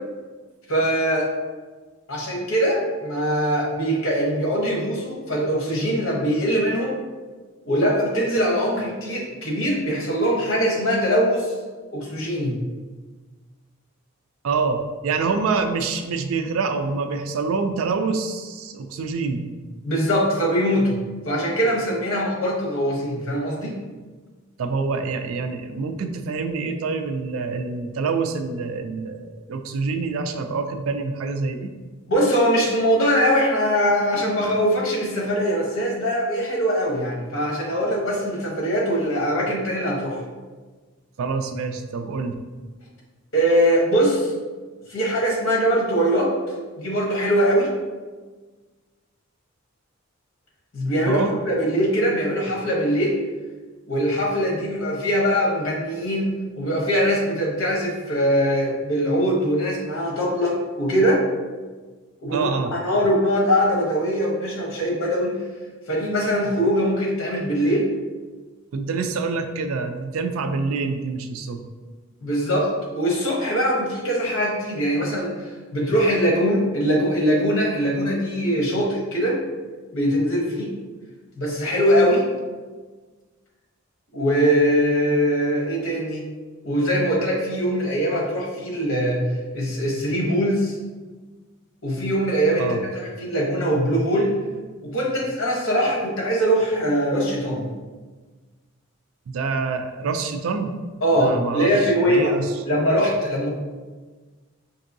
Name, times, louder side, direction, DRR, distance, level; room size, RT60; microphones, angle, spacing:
voice 1, 0.7-1.3 2.1-6.9 7.7-11.5 11.9-12.5 19.8-20.9 21.2-23.7 32.1-40.2 43.3-44.3 44.9-46.3 46.8-47.7 50.7-51.2 51.5-53.2 53.9-61.2 62.2-65.4 65.9-67.9 72.2-79.4 79.9-80.7 81.3-82.3 84.1-86.2 86.6-89.2 89.5-90.8 91.8-92.7 92.9-94.4 94.8-97.7 101.0-102.3 102.7-103.5, equal, 70° left, -1 dB, 1.0 m, -22 dB
voice 2, 14.4-19.5 24.6-31.7 41.2-42.4 51.0-51.3 62.3-62.7 68.7-71.6 92.6-92.8 99.3-100.7 101.2-102.5, right 4 dB, 75° right, 7 dB, 0.4 m, -26 dB
5.2 x 2.7 x 2.6 m, 1.3 s
head